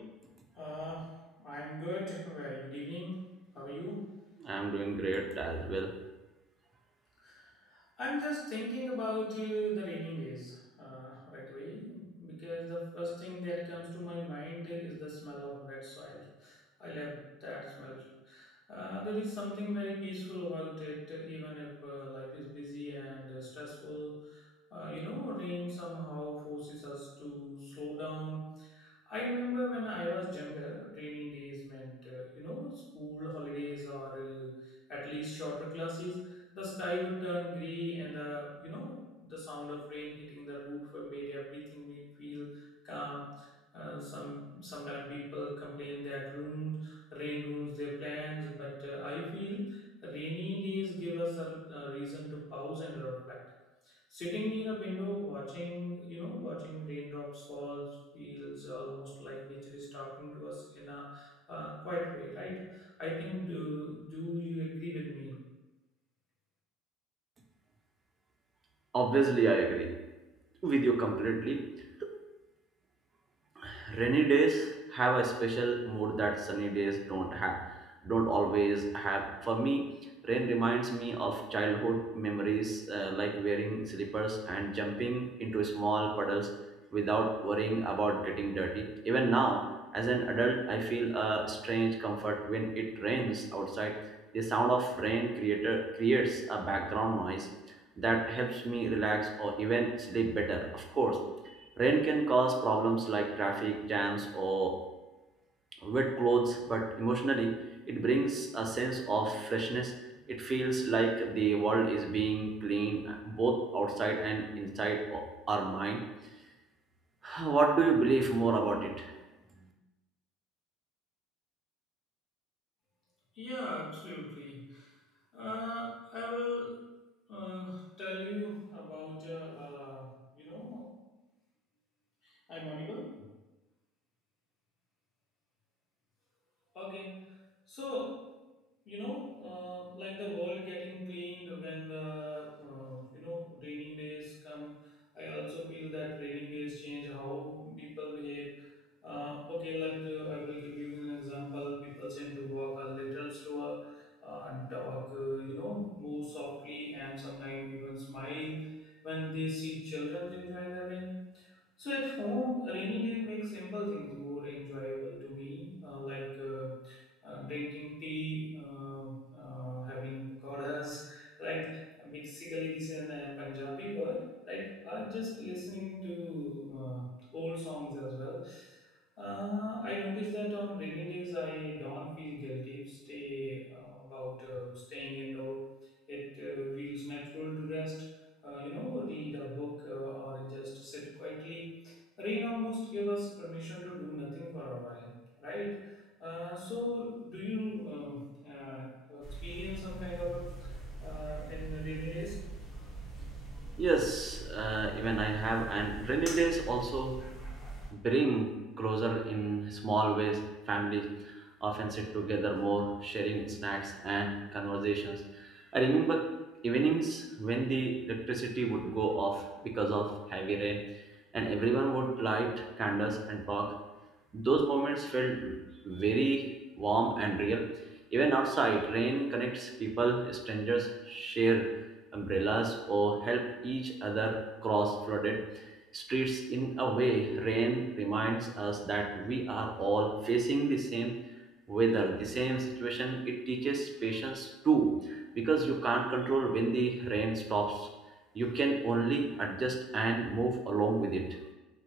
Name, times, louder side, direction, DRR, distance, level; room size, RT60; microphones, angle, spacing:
voice 1, 0.5-1.1 1.4-3.3 3.5-4.0 7.2-53.4 53.8-57.9 58.1-65.3 123.3-124.9 125.3-126.8 127.3-130.8 132.2-133.1 136.7-137.1 137.7-138.1 138.9-148.7 149.0-161.5 161.8-177.1 177.3-178.9 179.2-185.6 186.1-188.0 188.4-195.1 195.4-202.4, left 1 dB, 40° left, -6 dB, 1.1 m, -39 dB
voice 2, 4.4-5.9 68.9-69.9 70.6-71.6 72.0-72.1 73.6-77.8 78.0-79.8 80.2-86.5 86.9-89.6 89.9-93.9 94.3-97.5 98.0-101.2 101.4-104.7 105.8-107.5 107.9-109.9 110.3-116.0 117.2-119.2 203.8-207.2 207.9-208.5 208.8-216.2 216.6-220.8 221.3-223.7 224.3-225.5 225.8-226.5 226.8-227.6 228.1-231.7 232.1-241.1 241.7-247.9 248.3-251.3, right 3 dB, 25° right, 2 dB, 0.4 m, -30 dB
City Golf Wroclaw, 199.2-207.9, right 2 dB, 20° left, 0.6 m, -43 dB
2.8 x 2.1 x 2.8 m, 1.1 s
cardioid pair, 130°, 0 cm